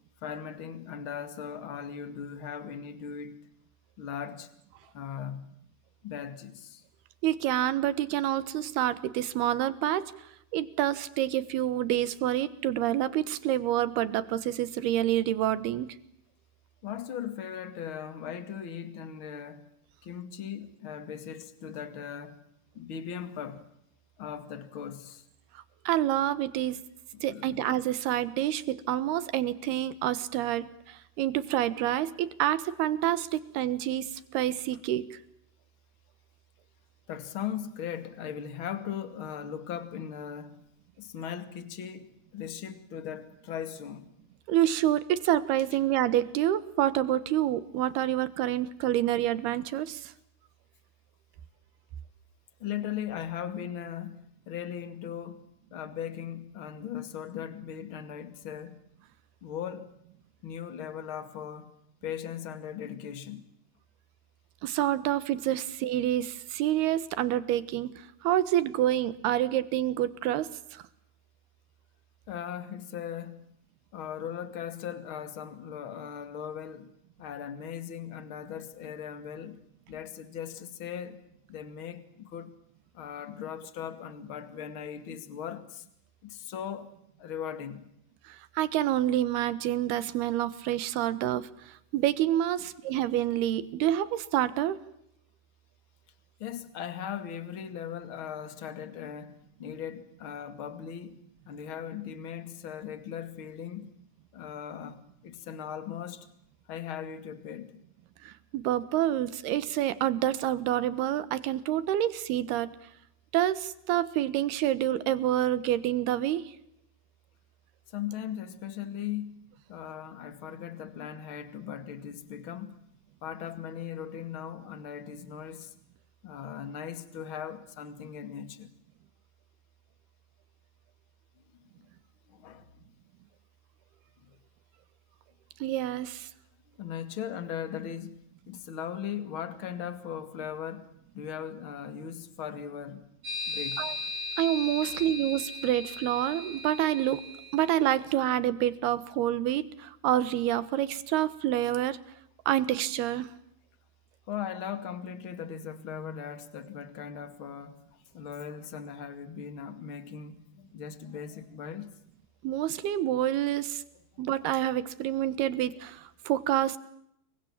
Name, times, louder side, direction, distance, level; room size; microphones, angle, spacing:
voice 1, 0.2-3.4 4.0-4.5 4.9-5.5 6.0-6.8 16.8-19.7 20.0-22.4 22.7-23.7 24.2-25.3 27.1-27.6 34.7-34.8 37.1-40.6 41.0-44.1 52.6-58.8 59.4-60.0 60.4-61.7 62.0-63.4 72.3-73.5 73.9-76.9 77.2-79.6 79.9-82.5 82.9-85.9 86.2-86.9 87.2-87.8 92.6-92.7 96.4-103.9 104.3-106.3 106.7-107.8 117.9-119.4 119.7-122.8 123.2-125.7 126.2-128.7 132.3-132.7 134.2-134.3 136.7-143.0 143.4-143.8 144.8-145.0 154.3-161.9, left 9 dB, 40° left, 2.4 m, -39 dB
voice 2, 7.2-10.0 10.5-15.9 25.5-26.8 27.2-35.2 44.5-50.1 64.6-70.8 88.2-94.8 108.2-112.7 113.3-116.5 135.6-136.3 143.8-144.0 144.4-147.2 147.5-152.0 152.5-153.3 162.4-163.8 164.2-166.8, right 12 dB, 75° right, 3.2 m, -28 dB
sound 1, 143.2-147.9, left 2 dB, 40° right, 8.8 m, -37 dB
29.5 x 23.5 x 7.4 m
omnidirectional pair, 4.8 m